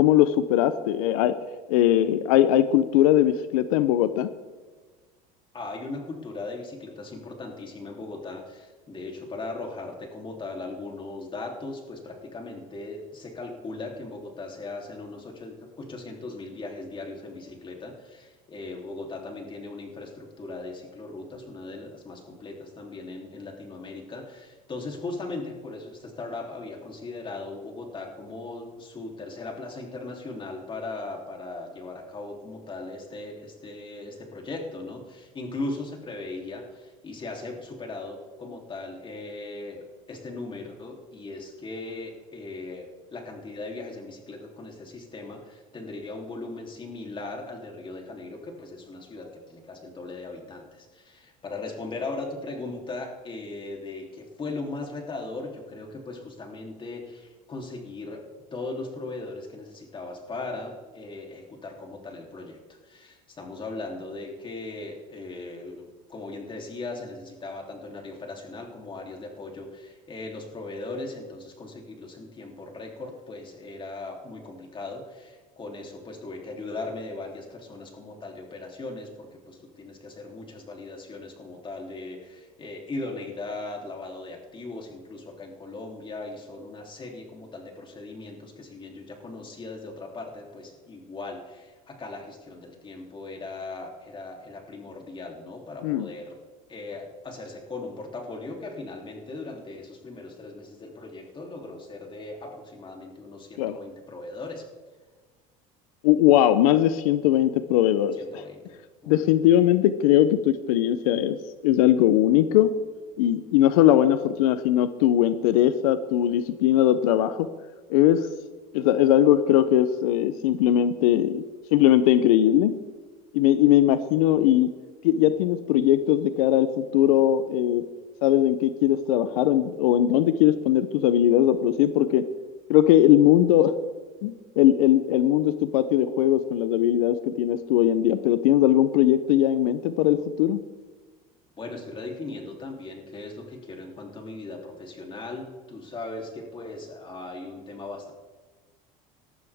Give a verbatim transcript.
¿Cómo lo superaste? Eh, hay, eh, hay, ¿Hay cultura de bicicleta en Bogotá? Hay una cultura de bicicletas importantísima en Bogotá. De hecho, para arrojarte como tal algunos datos, pues prácticamente se calcula que en Bogotá se hacen unos ochocientos mil viajes diarios en bicicleta. Eh, Bogotá también tiene una infraestructura de ciclorrutas, una de las más completas también en, en Latinoamérica. Entonces, justamente por eso esta startup había considerado Bogotá como su tercera plaza internacional para, para llevar a cabo como tal este, este, este proyecto, ¿no? Incluso se preveía y se ha superado como tal eh, este número, ¿no? Y es que eh, la cantidad de viajes en bicicleta con este sistema tendría un volumen similar al de Río de Janeiro, que pues es una ciudad que tiene casi el doble de habitantes. Para responder ahora a tu pregunta eh, de qué fue lo más retador, yo creo que pues justamente conseguir todos los proveedores que necesitabas para eh, ejecutar como tal el proyecto. Estamos hablando de que, eh, como bien te decía, se necesitaba tanto en área operacional como áreas de apoyo eh, los proveedores, entonces conseguirlos en tiempo récord pues era muy complicado. Con eso pues tuve que ayudarme de varias personas como tal de operaciones, porque pues tú tienes que hacer muchas validaciones como tal de eh, idoneidad, lavado de activos, incluso acá en Colombia, y son una serie como tal de procedimientos que si bien yo ya conocía desde otra parte, pues igual acá la gestión del tiempo era, era, era primordial, ¿no? Para mm. poder eh, hacerse con un portafolio que finalmente durante esos primeros tres meses del proyecto logró ser de aproximadamente unos ciento veinte claro. proveedores. Wow, más de ciento veinte proveedores. ciento veinte. Definitivamente creo que tu experiencia es, es algo único y, y no solo la buena fortuna, sino tu entereza, tu disciplina de trabajo es, es, es algo que creo que es eh, simplemente, simplemente increíble. Y me, y me imagino, y ya tienes proyectos de cara al futuro, eh, sabes en qué quieres trabajar o en, o en dónde quieres poner tus habilidades a producir, porque creo que el mundo... El, el, el mundo es tu patio de juegos con las habilidades que tienes tú hoy en día, pero ¿tienes algún proyecto ya en mente para el futuro? Bueno, estoy redefiniendo también qué es lo que quiero en cuanto a mi vida profesional. Tú sabes que pues hay un tema bastante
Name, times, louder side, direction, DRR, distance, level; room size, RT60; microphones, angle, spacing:
voice 1, 0.0-1.4 1.7-4.3 95.8-96.1 103.6-103.8 106.0-108.4 109.1-111.4 111.6-112.7 113.2-117.5 117.9-118.3 118.7-121.4 121.7-122.7 123.3-124.7 125.0-127.9 128.2-132.2 132.7-133.8 134.2-140.6, left 12 dB, 90° left, 13 dB, 0.6 m, -20 dB
voice 2, 5.5-58.2 58.5-96.4 96.7-104.7 108.2-108.7 109.0-109.2 141.5-148.1, left 3 dB, 30° left, 1 dB, 3.2 m, -38 dB
19.5 x 13.0 x 3.5 m, 1.4 s
supercardioid pair, 110°, 18 cm